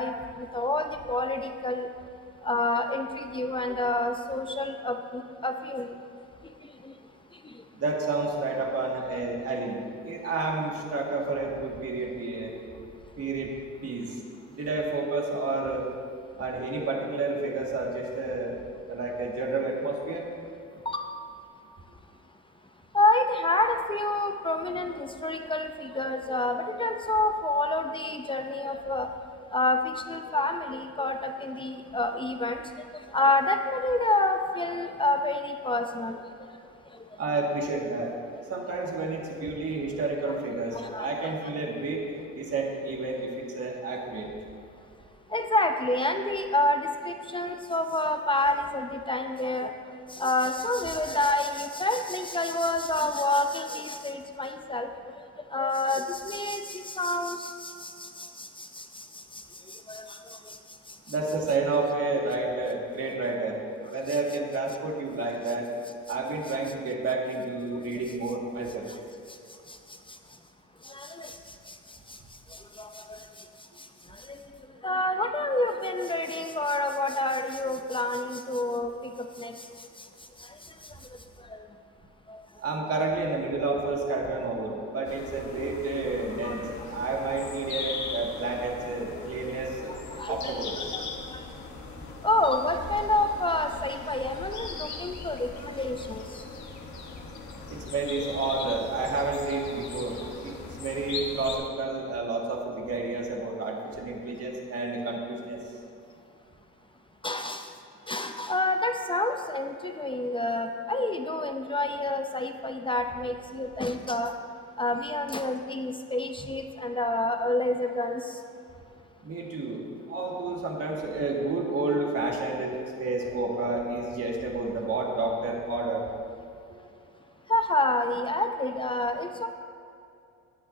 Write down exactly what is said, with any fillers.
with all the political uh, intrigue and uh, social up- upheaval. That sounds right up an a- alley. I'm stuck for a good period pe- period piece. Did I focus or on any particular figures or just uh, like a general atmosphere? Uh, it had a few prominent historical figures, uh, but it also followed the journey of a, a fictional family caught up in the uh, events. Uh, that made it uh, feel uh, very personal. I appreciate that. Sometimes when it's purely historical figures, I can feel a bit distant even if it's uh, accurate. Exactly, and the uh, descriptions of uh, Paris at the time were uh, so vivid. I felt like I was uh, walking the streets myself. Uh, this makes it sounds That's the sign of a writer, great writer. When they can transport you like that. I've been trying to get back into reading more myself. Uh, what have you been reading, or what are you planning to pick up next? I'm currently in the middle of a Scandinavian novel, but it's a great uh, dense. I might need a, a planet's uh, clearness afterwards. Oh, what kind of uh, sci-fi? I'm always looking for recommendations. It's by this author. I haven't read before. It's very philosophical, uh, lots of big ideas about artificial intelligence and consciousness. Uh, that sounds intriguing. Uh, I do enjoy uh, sci-fi that makes you think uh, uh, beyond uh, the spaceships and uh, laser guns. Me too. Although sometimes a good old fashioned space opera is just about the what doctor order. Haha, I agreed. Uh, it's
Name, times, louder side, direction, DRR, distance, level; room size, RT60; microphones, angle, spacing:
voice 1, 0.0-1.9 2.4-5.9 6.8-6.9 20.9-21.1 22.9-29.1 29.5-32.6 33.1-36.2 40.3-40.4 40.7-41.5 45.3-49.7 50.1-55.2 55.5-59.0 59.3-59.4 59.7-60.6 68.9-69.0 69.7-69.8 70.8-71.4 71.7-71.8 72.1-72.2 72.5-73.3 74.1-74.4 74.8-79.5 80.4-80.5 81.5-81.6 82.3-82.4 86.4-86.6 89.9-90.4 90.9-91.4 92.2-96.2 98.2-98.3 107.2-107.7 108.1-114.3 114.8-118.4 127.5-129.5, left 2 dB, 15° left, 6 dB, 0.7 m, -28 dB
voice 2, 7.7-12.5 12.8-12.9 13.2-13.5 13.8-14.2 14.5-15.9 16.4-18.6 18.9-20.2 37.2-38.1 38.5-44.3 61.1-63.6 63.9-65.7 66.1-68.9 82.6-86.6 86.9-89.9 90.3-90.7 97.7-105.6 119.2-119.8 120.1-126.0, right 3 dB, 50° right, -1 dB, 2.2 m, -30 dB
sound 1, 85.0-101.5, left 4 dB, 70° left, 1.6 m, -39 dB
16.0 x 10.5 x 2.8 m, 2.6 s
cardioid pair, 90°, 30 cm